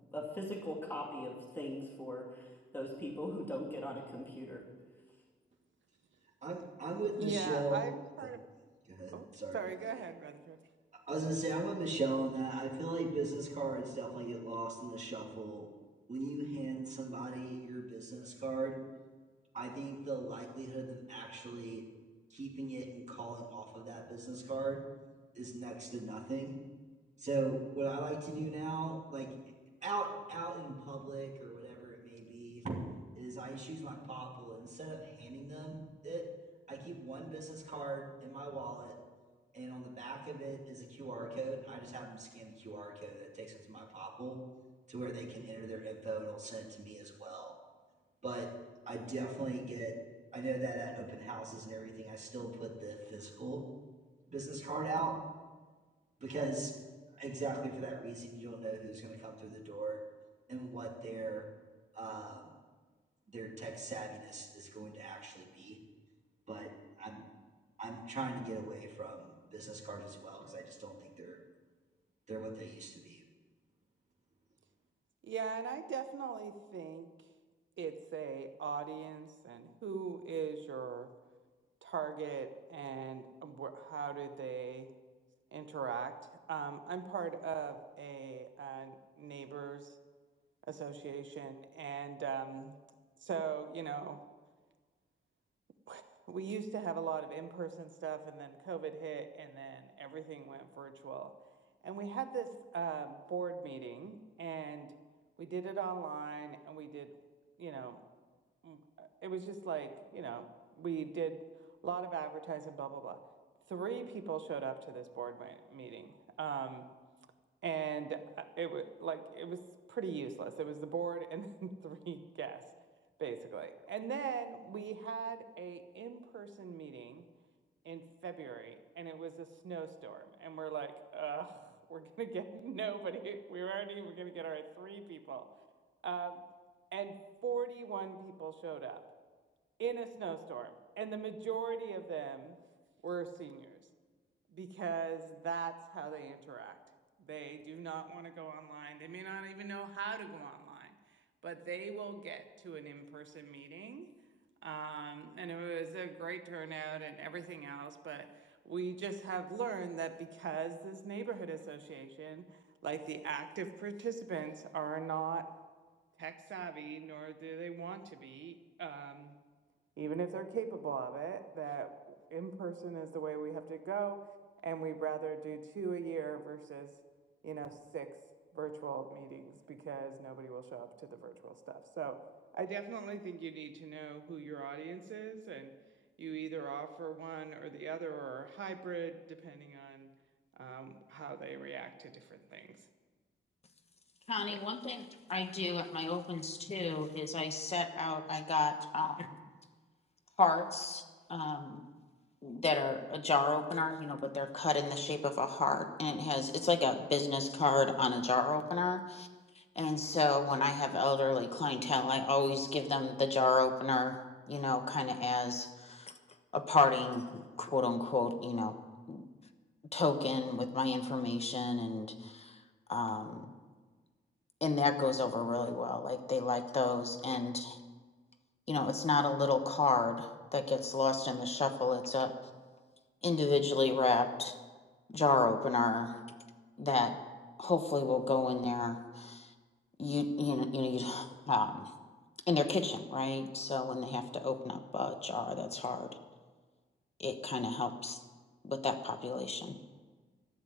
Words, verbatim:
a physical copy of things for those people who don't get on a computer. I, I'm with Michelle. Yeah, I've heard. Go ahead. Oh, sorry. sorry, go ahead, Brother George. I was going to say, I'm with Michelle on that. I feel like business cards definitely get lost in the shuffle. When you hand somebody your business card, I think the likelihood of them actually keeping it and calling off of that business card is next to nothing. So what I like to do now, like out out in public or whatever it may be, is I just use my Popl. Instead of handing them it, I keep one business card in my wallet, and on the back of it is a Q R code. I just have them scan the Q R code that takes it to my Popl to where they can enter their info, and it'll send it to me as well. But I definitely get, I know that at open houses and everything, I still put the physical business card out because exactly for that reason, you don't know who's going to come through the door and what their um, their tech savviness is going to actually be. But I'm I'm trying to get away from business cards as well because I just don't think they're they're what they used to be. Yeah, and I definitely think it's a audience and who is your target and how do they interact. Um, I'm part of a, a neighbors association, and um, so, you know, we used to have a lot of in-person stuff, and then COVID hit, and then everything went virtual. And we had this uh, board meeting, and we did it online, and we did, you know, it was just like, you know, we did a lot of advertising, blah, blah, blah. Three people showed up to this board meeting. Um, and it was like, it was pretty useless. It was the board and then three guests, basically. And then we had a in-person meeting in February, and it was a snowstorm. And we're like, ugh, we're gonna get nobody. We were already, we're gonna get our three people. Um, and forty-one people showed up in a snowstorm. And the majority of them were seniors, because that's how they interact. They do not want to go online. They may not even know how to go online, but they will get to an in-person meeting. Um, and it was a great turnout and everything else, but we just have learned that because this neighborhood association, like the active participants are not tech savvy, nor do they want to be, um, even if they're capable of it, that in-person is the way we have to go, and we'd rather do two a year versus, you know, six virtual meetings because nobody will show up to the virtual stuff. So I definitely think you need to know who your audience is, and you either offer one or the other or a hybrid depending on um, how they react to different things. Connie, one thing I do at my opens too is I set out, I got um, hearts um, that are a jar opener, you know, but they're cut in the shape of a heart, and it has, it's like a business card on a jar opener. And so when I have elderly clientele, I always give them the jar opener, you know, kind of as a parting, quote unquote, you know, token with my information, and um, and that goes over really well. Like, they like those, and you know, it's not a little card that gets lost in the shuffle. It's a individually wrapped jar opener that hopefully will go in there. You you know you know um, in their kitchen, right? So when they have to open up a jar that's hard, it kind of helps with that population.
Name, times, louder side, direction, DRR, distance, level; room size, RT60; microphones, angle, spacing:
voice 1, 0.1-2.5 2.7-4.6, equal, 10° left, -1 dB, 2.7 m, -41 dB
voice 2, 6.4-7.8 8.9-9.6 11.1-15.7 16.1-18.8 19.5-21.8 22.3-24.8 25.3-26.6 27.2-29.3 29.8-32.8 33.2-36.2 36.7-38.9 39.5-44.4 44.9-47.5 48.2-48.5 48.9-49.9 50.3-53.6 54.3-55.1 56.2-56.7 57.2-60.0 60.5-61.4 61.9-62.5 63.3-65.8 66.5-66.7 67.0-67.2 67.8-71.4 72.3-73.2, right 3 dB, 40° right, -2 dB, 2.7 m, -40 dB
voice 3, 7.2-8.4 9.1-9.3 9.5-10.6 75.2-77.1 77.8-81.1 81.8-84.9 85.5-90.0 90.7-92.8 93.2-94.2 95.9-101.3 101.8-104.9 105.4-107.1 107.6-108.0 108.6-110.5 110.8-111.4 111.8-113.2 113.7-116.9 117.6-119.6 119.9-122.6 123.2-127.2 127.8-135.4 136.0-136.4 136.9-137.2 137.4-139.0 139.8-142.6 143.0-143.8 144.5-146.8 147.2-150.9 151.4-154.1 154.6-165.5 166.2-169.3 170.0-174.2 174.6-176.9 177.4-178.1 178.5-182.2 182.5-185.7 186.2-190.1 190.6-192.8 194.5-194.6, right 7 dB, 80° right, 10 dB, 1.0 m, -41 dB
voice 4, 194.3-199.3 200.4-201.0 201.3-201.8 202.4-209.3 209.6-214.2 214.5-216.1 216.5-218.8 219.1-219.2 219.9-222.6 222.9-223.5 224.6-227.8 228.7-232.3 233.2-234.6 235.1-236.2 236.8-237.1 237.6-239.5 240.0-241.9 242.5-246.1 247.2-248.2 248.6-249.8, left 3 dB, 35° left, 8 dB, 1.1 m, -32 dB
14.0 x 7.2 x 9.5 m, 1.4 s
wide cardioid pair, 110°, 19 cm